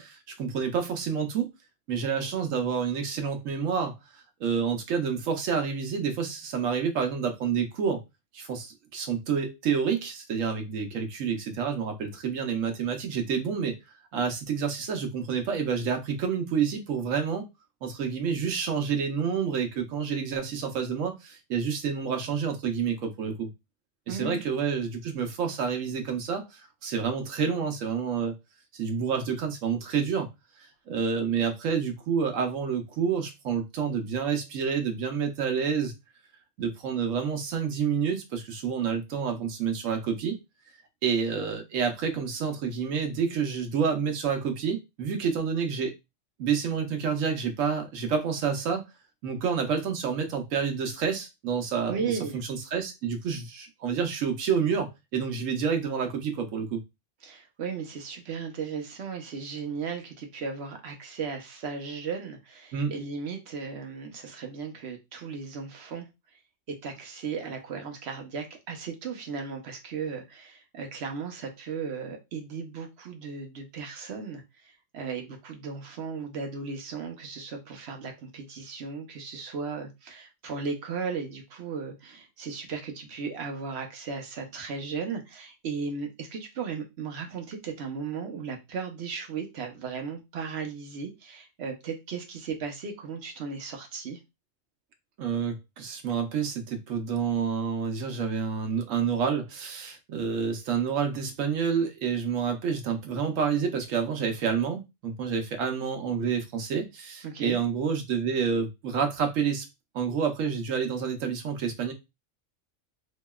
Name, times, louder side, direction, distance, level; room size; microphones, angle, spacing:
voice 1, 0.0-1.5 1.9-3.9 4.4-8.0 8.3-13.8 14.1-17.4 17.8-23.5 24.1-28.3 28.7-30.3 30.9-35.9 36.6-40.4 41.0-45.9 46.4-48.8 49.2-56.8 62.7-62.9 95.2-109.7 109.9-111.9, right 6 dB, 85° right, 1.1 m, -28 dB
voice 2, 24.1-24.4 51.9-52.4 57.2-66.1 66.7-94.2 107.2-107.6, right 5 dB, 60° right, 0.9 m, -36 dB
3.0 x 2.8 x 2.2 m
omnidirectional pair, 1.3 m